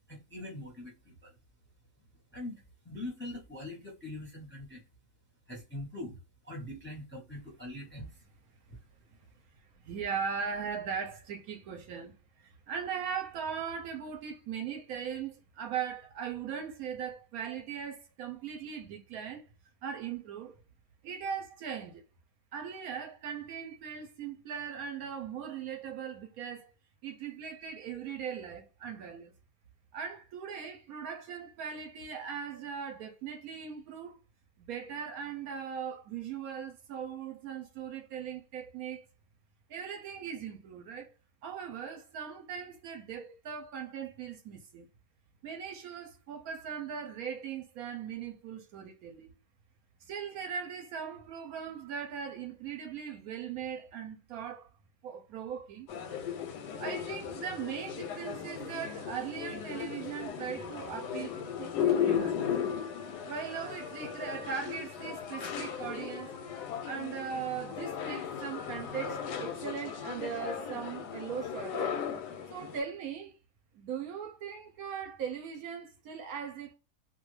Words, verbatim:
and even motivate people. And do you feel the quality of television content has improved or declined compared to earlier times? Yeah, that's tricky question. And I have thought about it many times, but I wouldn't say the quality has completely declined or improved. It has changed. Earlier, content felt simpler and uh, more relatable because it reflected everyday life and values. And today, production quality has uh, definitely improved. Better and uh, visual sounds and storytelling techniques, everything is improved, right? However, sometimes the depth of content feels missing. Many shows focus on the ratings than meaningful storytelling. Still, there are the some programs that are incredibly well made and thought provoking. I think the main difference is that earlier television tried to appeal to everyone, while now it rec- targets the specific audience, and uh, this makes some context excellent and uh, some yellow short. So tell me, do you think uh, television still has it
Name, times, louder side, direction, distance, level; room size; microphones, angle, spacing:
voice 1, 0.1-1.3 2.3-4.8 5.5-6.2 6.4-8.2 8.7-8.8, left 1 dB, 10° left, 0.7 m, -43 dB
voice 2, 9.6-19.5 19.8-20.6 21.0-22.0 22.5-26.7 27.0-29.3 29.9-34.2 34.6-39.1 39.7-41.1 41.4-44.9 45.4-49.3 50.0-54.7 55.0-55.9 56.8-62.4 63.2-66.3 66.8-72.0 72.5-73.4 73.7-76.7, right 7 dB, 70° right, 1.0 m, -39 dB
sound 1, 55.9-72.8, left 8 dB, 90° left, 1.2 m, -36 dB
2.7 x 2.3 x 3.1 m
omnidirectional pair, 1.7 m